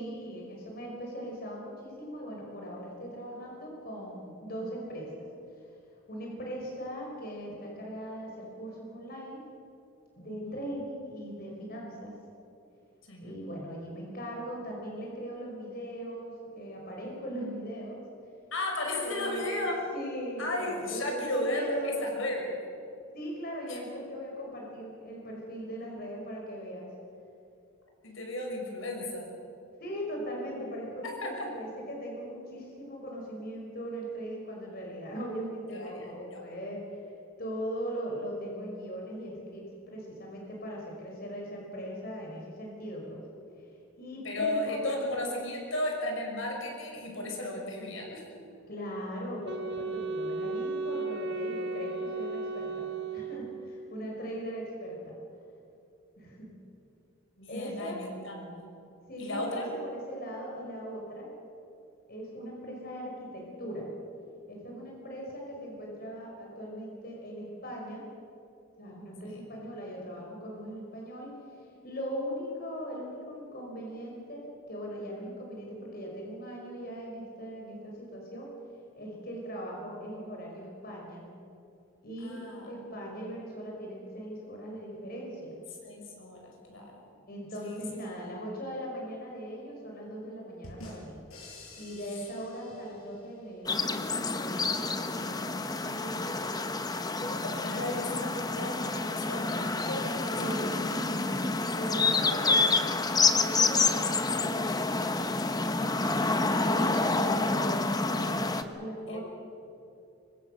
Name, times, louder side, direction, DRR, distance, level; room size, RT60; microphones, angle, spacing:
voice 1, 0.0-5.1 6.1-9.4 10.2-12.1 13.2-18.0 19.0-19.4 19.9-21.9 23.1-26.9 29.8-37.0 37.4-43.2 43.6-43.7 44.0-45.4 48.7-55.2 56.2-56.5 57.5-58.0 59.1-61.3 62.1-63.9 64.5-68.1 68.8-71.4 71.8-78.5 78.9-81.3 82.0-85.5 87.3-91.2 91.8-96.5 97.8-98.1 100.3-100.8 101.7-102.8 103.3-105.0 106.5-109.2, equal, 45° left, -1 dB, 5.1 m, -39 dB
voice 2, 10.2-10.6 13.1-13.4 18.5-19.7 20.4-22.5 23.7-23.8 28.0-29.3 31.0-31.4 35.7-36.4 44.2-48.2 57.4-58.7 59.2-59.7 69.2-69.4 82.2-82.7 85.8-86.9 87.7-87.8 96.2-96.7 97.1-100.8 109.1-109.2, left 1 dB, 70° left, 0 dB, 5.8 m, -35 dB
Wind instrument woodwind instrument, 49.5-53.9, right 3 dB, 55° right, 1.3 m, -35 dB
sound 1, 90.6-93.5, left 2 dB, 85° left, 7.2 m, -49 dB
sound 2, 93.7-108.6, left 3 dB, 20° left, 1.0 m, -28 dB
25.0 x 24.0 x 6.6 m, 2.8 s
head